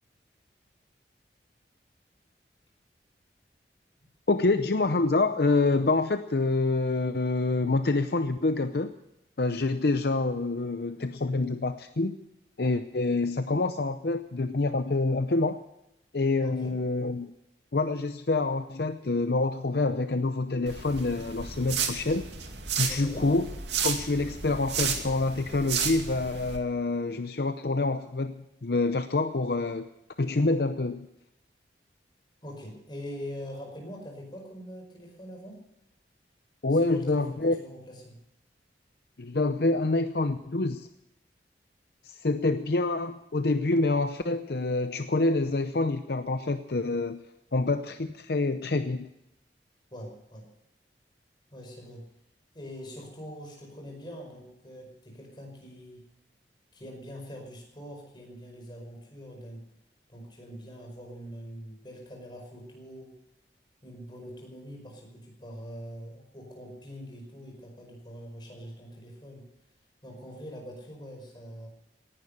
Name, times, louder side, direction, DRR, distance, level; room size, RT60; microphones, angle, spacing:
voice 1, 4.3-8.9 9.4-12.2 12.6-15.6 16.1-17.3 17.7-22.2 22.8-23.5 23.8-29.9 30.2-31.1 36.6-37.6 39.2-40.9 42.0-47.2 47.5-49.1, left 3 dB, 60° left, 9 dB, 0.7 m, -27 dB
voice 2, 16.4-16.8 22.9-23.3 32.4-35.6 36.7-38.2 49.9-50.5 51.5-52.0 52.5-56.0 56.7-59.6 60.1-63.1 63.8-69.4 70.0-71.7, equal, 25° left, 1 dB, 5.3 m, -43 dB
sound 1, 20.7-26.6, right 6 dB, 85° right, 2.4 m, -33 dB
18.5 x 11.0 x 6.7 m, 0.84 s
head